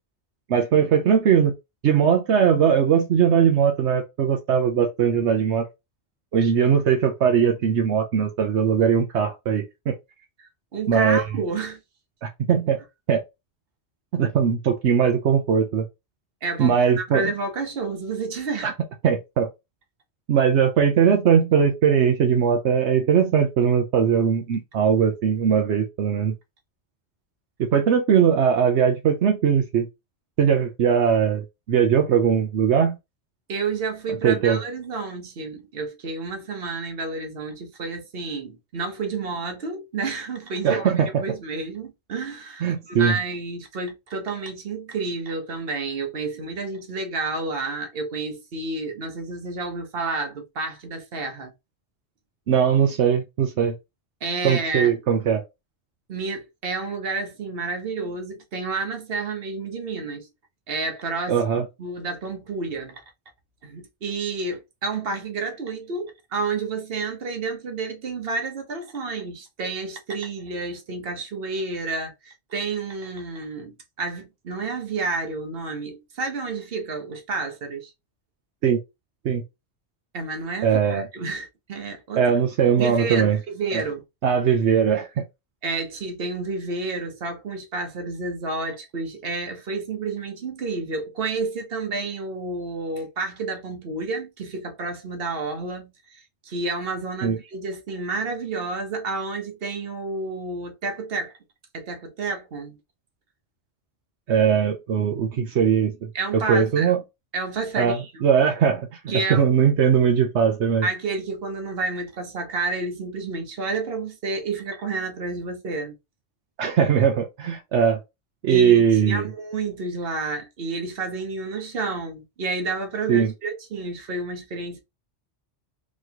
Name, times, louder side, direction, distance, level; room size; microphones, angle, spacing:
voice 1, 0.5-1.5 1.8-5.6 6.3-9.9 10.9-11.2 12.5-12.8 13.1-13.2 14.1-15.9 16.6-17.2 18.6-18.7 19.0-19.5 20.3-26.3 27.7-29.9 30.4-33.0 34.2-34.6 40.6-41.1 42.6-43.1 52.5-53.7 54.4-55.4 61.3-61.6 78.6-78.8 79.2-79.4 80.6-81.1 82.2-83.4 83.7-83.8 84.2-85.2 97.2-97.4 104.3-106.1 106.5-107.0 107.8-108.9 109.1-110.8 116.6-118.0 118.4-119.2 123.1-123.3, right 7 dB, 80° right, 1.0 m, -20 dB
voice 2, 10.4-11.8 16.4-16.8 17.1-18.7 33.5-40.9 41.2-51.5 54.2-54.9 56.1-60.3 60.7-61.4 61.8-63.0 63.6-77.9 80.1-82.3 82.8-84.0 85.6-101.3 101.7-102.8 106.1-106.9 107.3-108.3 109.1-109.5 110.8-115.9 118.5-124.8, right 3 dB, 60° right, 1.2 m, -30 dB
4.2 x 3.1 x 2.8 m
omnidirectional pair, 1.1 m